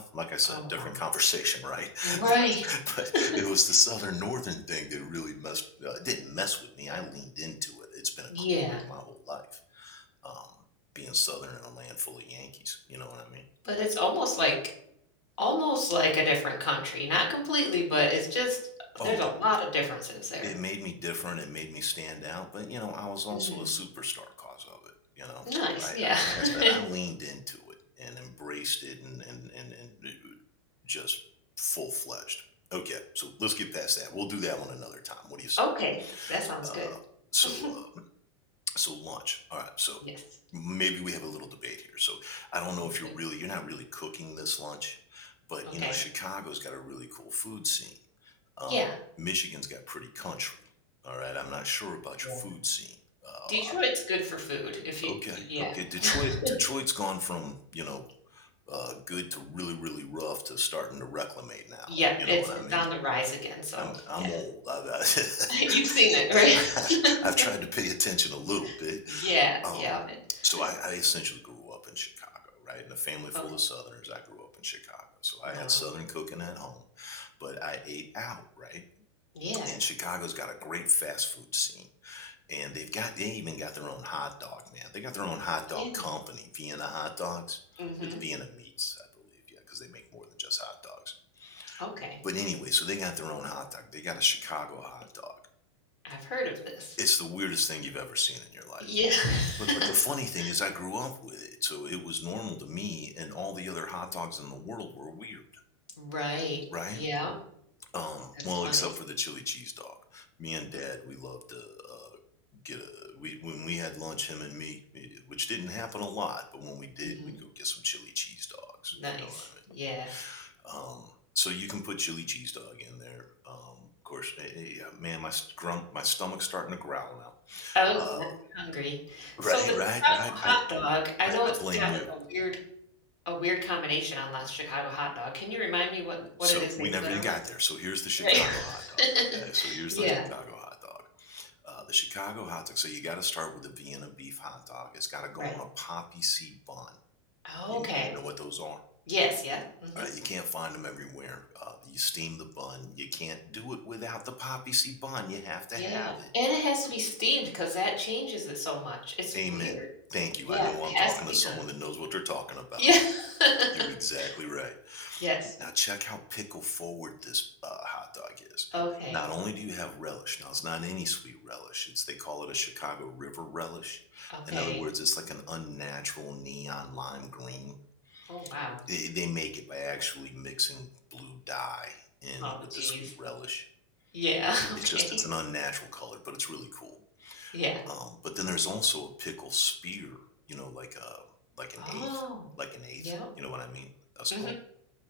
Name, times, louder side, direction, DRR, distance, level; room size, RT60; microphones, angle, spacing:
voice 1, 0.0-8.3 8.7-10.5 11.0-13.4 19.0-19.3 20.4-30.3 30.8-31.2 31.6-32.4 32.7-35.6 36.0-37.0 37.3-37.9 38.7-40.0 40.5-47.9 48.2-48.8 49.2-50.5 51.0-53.0 53.2-53.8 55.0-58.0 58.3-62.9 63.8-69.4 69.6-69.9 70.4-72.3 72.6-78.8 79.7-89.1 89.5-91.9 92.2-95.3 97.0-98.9 99.9-105.4 106.7-107.0 107.9-112.2 112.6-119.6 120.0-128.3 129.4-130.5 131.3-132.1 136.4-139.0 139.3-146.9 147.7-148.8 150.0-156.3 159.3-159.8 160.1-162.9 163.7-168.8 169.1-177.8 178.1-178.5 178.9-183.7 184.8-187.6 187.9-190.2 190.5-191.2 191.6-192.3 192.6-193.9 194.2-194.5, left 4 dB, 20° left, 8 dB, 0.4 m, -35 dB
voice 2, 2.0-2.7 3.1-3.4 8.3-8.8 13.6-14.6 15.4-18.6 18.9-20.5 23.3-23.7 25.5-26.8 35.6-36.0 36.3-36.9 37.4-37.5 40.0-40.1 45.6-46.0 48.7-48.9 52.2-52.4 53.5-56.5 61.9-62.4 62.7-64.3 65.5-67.1 69.2-70.2 73.3-73.4 75.5-75.7 79.3-79.7 85.7-86.0 87.8-88.2 91.8-92.2 96.0-97.0 98.8-100.0 100.4-100.5 106.0-106.6 106.9-107.3 108.6-108.7 117.0-117.3 119.0-120.1 127.7-128.2 128.5-129.6 130.0-132.6 133.3-136.7 137.1-137.4 138.2-140.3 145.4-145.5 147.4-148.2 149.1-150.1 155.7-159.8 160.5-161.1 162.8-163.9 164.2-164.3 165.2-165.5 168.7-169.2 174.3-174.8 178.3-178.8 182.4-183.0 184.1-185.0 187.5-187.8 191.8-192.5 193.0-193.3 194.3-194.5, left 2 dB, 70° left, 2 dB, 1.4 m, -29 dB
4.9 x 2.8 x 2.9 m, 0.68 s
hypercardioid pair, 115°, 15 cm